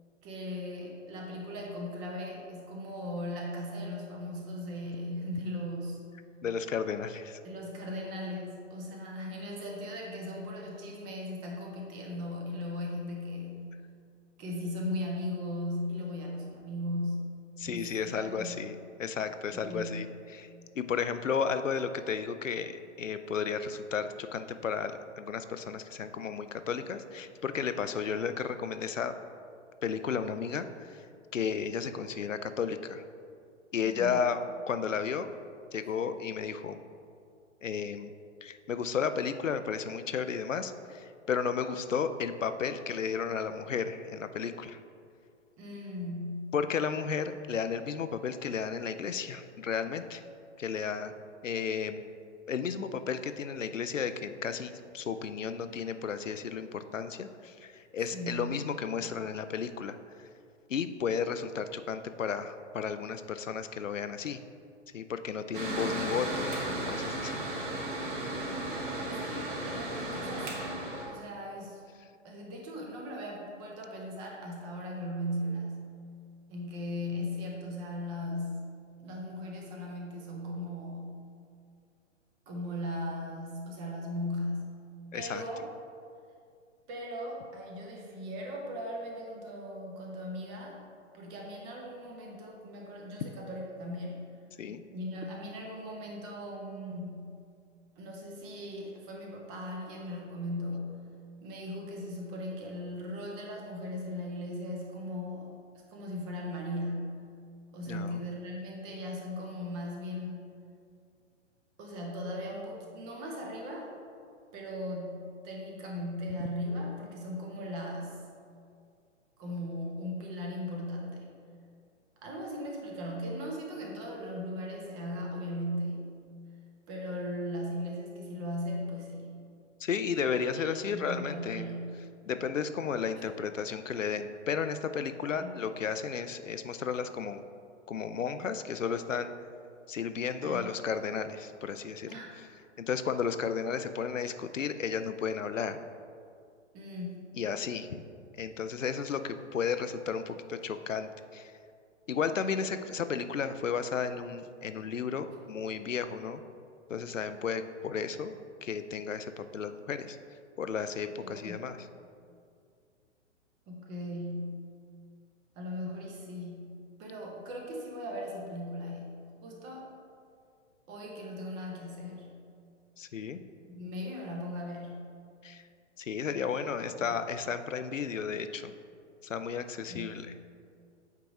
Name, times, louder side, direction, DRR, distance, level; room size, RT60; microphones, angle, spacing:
voice 1, 0.2-6.0 7.4-13.6 14.4-17.2 17.7-18.6 19.5-20.0 33.8-34.2 45.6-46.5 58.1-58.6 68.8-70.7 71.1-71.8 72.2-75.8 76.5-78.6 79.0-81.1 82.5-84.6 85.1-85.6 86.9-90.8 91.1-94.2 94.9-97.2 98.0-100.9 101.4-105.5 105.9-107.1 107.7-110.5 111.8-113.9 114.5-118.2 119.4-121.3 122.2-126.1 126.9-129.3 130.5-132.0 135.3-135.5 140.4-140.7 142.0-142.3 146.7-147.3 161.2-161.6 163.7-164.5 165.6-169.1 169.4-169.9 170.9-172.3 173.7-175.0 177.0-177.3 179.9-180.3, left 1 dB, 10° right, -1 dB, 0.5 m, -38 dB
voice 2, 6.4-7.4 17.6-18.7 19.0-20.1 20.3-20.5 20.8-29.1 29.8-31.0 31.3-33.0 33.7-35.3 35.7-36.8 37.6-38.1 38.4-44.8 46.5-50.2 50.6-51.1 51.4-52.0 52.5-60.0 60.7-64.4 64.9-66.6 66.9-67.4 85.1-85.4 94.6-94.8 107.9-108.2 129.8-131.6 132.3-137.4 137.9-139.3 139.9-142.2 142.8-145.8 147.4-147.9 148.4-151.5 152.1-156.4 156.9-158.3 158.6-160.2 160.6-161.8 173.0-173.4 175.4-175.6 176.0-178.7 179.2-180.3, left 6 dB, 85° left, 10 dB, 0.5 m, -33 dB
Mechanical fan, 65.5-71.1, right 1 dB, 40° right, 1.1 m, -35 dB
8.1 x 2.9 x 4.8 m, 2.3 s
figure-of-eight pair, 120°, 37 cm